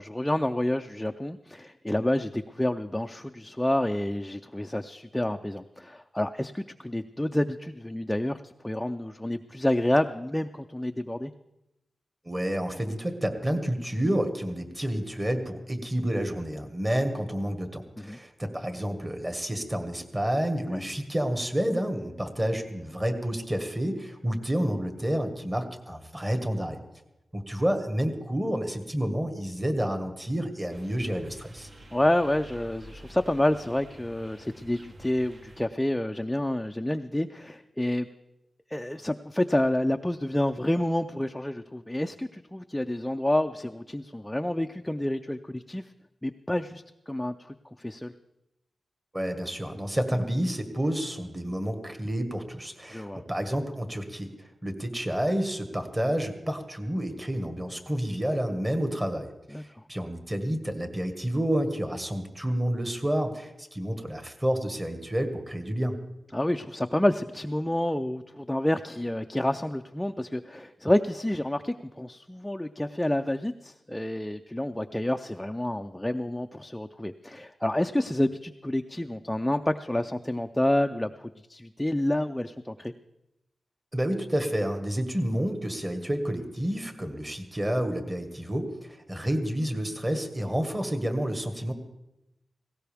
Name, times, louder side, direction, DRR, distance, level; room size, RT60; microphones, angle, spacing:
voice 1, 0.0-11.3 18.0-18.2 20.7-20.8 31.9-38.1 38.7-45.9 46.2-48.1 52.9-53.2 59.5-59.8 66.3-82.9, left 1 dB, 10° left, 6 dB, 0.4 m, -29 dB
voice 2, 12.2-26.8 27.3-31.7 49.1-54.3 54.6-65.9 83.9-91.7, equal, 20° right, 6 dB, 1.7 m, -29 dB
sound 1, 30.7-35.7, right 1 dB, 50° right, 1.3 m, -49 dB
18.5 x 17.0 x 3.5 m, 0.92 s
wide cardioid pair, 100°, 0 cm